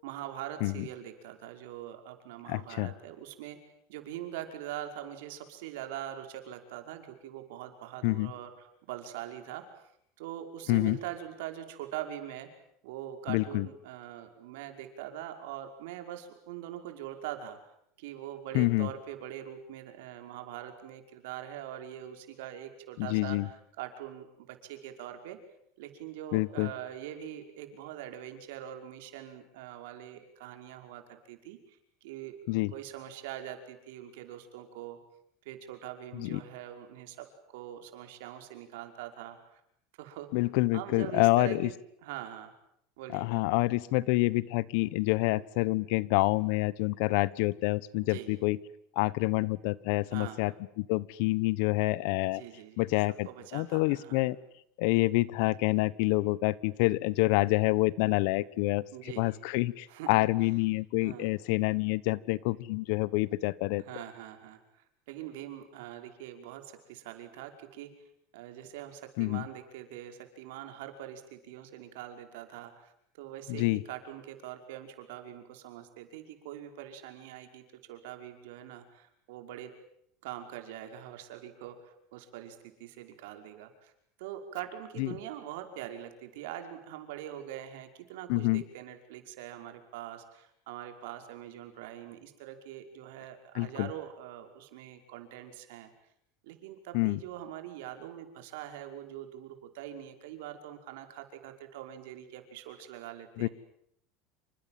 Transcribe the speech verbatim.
महाभारत हुँ, हुँ। Serial देखता था, जो अपना अच्छा। महाभारत है, उसमें जो भीम का किरदार था, मुझे सबसे ज़्यादा रोचक लगता था क्योंकि वो बहुत हुँ, बहादुर हुँ। और बलशाली था। तो उससे हुँ, हुँ। मिलता-जुलता जो छोटा भीम है, वो बिल्कुल। कार्टून अ, मैं देखता था और मैं बस उन दोनों को जोड़ता था कि वो बड़े हुँ, हुँ। तौर पे, बड़े रूप में अ, महाभारत में किरदार है और ये उसी का एक जी, छोटा-सा जी। कार्टून बच्चे के तौर पे। लेकिन जो अ, बिल्कुल। ये भी एक बहुत एडवेंचर और मिशन अ, वाली कहानियाँ हुआ करती थी कि जी। कोई समस्या आ जाती थी उनके दोस्तों को, फिर छोटा भीम जो जी। है, उन्हें सबको समस्याओं से निकालता था। तो बिल्कुल, हम बिल्कुल जब अ, इस और तरह की इस हाँ, हाँ, अ, बोलिए। हाँ और इसमें तो ये भी था कि जो है अक्सर उनके गाँव में या जो उनका राज्य होता है, उसमें जब भी जी। कोई आक्रमण होता था या हाँ, समस्या हाँ। आती थी, तो भीम ही जो है अ, जी, जी, जी, बचाया सबको करता था। बचाता तो था। इसमें हाँ। अ, ये भी था कहना कि लोगों का कि फिर जो राजा है, वो इतना नालायक क्यों है? उसके जी। पास कोई आर्मी नहीं है, कोई हाँ। अ, सेना नहीं है, जब देखो भीम जो है वही बचाता रहता है। हाँ, हाँ, हाँ। लेकिन भीम अ, देखिए बहुत शक्तिशाली था क्योंकि अ, जैसे हम हुँ, हुँ। शक्तिमान देखते थे, शक्तिमान हर परिस्थितियों से निकाल देता था। तो वैसे ही जी। कार्टून के तौर पे हम छोटा भीम को समझते थे कि कोई भी परेशानी आएगी, तो छोटा भीम जो है ना, वो बड़े काम कर जाएगा और सभी को उस परिस्थिति से निकाल देगा। तो कार्टून की जी। दुनिया बहुत प्यारी लगती थी। आज हम बड़े हो गए हैं, कितना हुँ, कुछ हुँ। देखते हैं, नेटफ्लिक्स है हमारे पास, हमारे पास अमेज़न प्राइम, इस तरह के जो है बिल्कुल। हज़ारों अ, उसमें कंटेंट्स हैं। लेकिन तब भी हुँ। जो हमारी यादों में बसा है, वो जो दूर होता ही नहीं है। कई बार तो हम खाना खाते-खाते टॉम एंड जेरी के एपिसोड्स लगा लेते बि हैं।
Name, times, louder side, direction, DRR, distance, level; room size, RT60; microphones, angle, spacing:
voice 1, 0.0-3.6 3.9-9.9 10.2-12.5 12.8-17.6 18.0-23.4 23.8-25.4 25.8-35.0 35.5-39.6 40.0-40.3 40.7-41.8 42.0-42.5 43.0-43.3 48.0-48.3 50.1-50.4 52.3-52.9 53.2-54.2 58.9-59.3 59.9-60.1 61.0-61.3 63.8-67.9 68.3-77.6 77.9-79.7 80.2-83.9 84.2-95.9 96.4-103.5, right 11 dB, 80° right, 6 dB, 5.4 m, -43 dB
voice 2, 2.5-2.9 8.0-8.3 10.7-11.0 13.3-13.7 18.5-18.9 23.0-23.5 26.3-26.7 32.5-32.7 36.1-36.4 40.3-41.7 43.1-48.6 48.9-52.4 52.8-54.4 54.8-58.8 59.2-63.8 69.2-69.5 73.5-73.8 85.0-85.2 88.3-88.6 93.5-93.9 96.9-97.2 103.4-103.5, left 21 dB, 70° left, 20 dB, 1.2 m, -27 dB
28.5 x 26.5 x 7.7 m, 0.71 s
supercardioid pair, 130°, 0 cm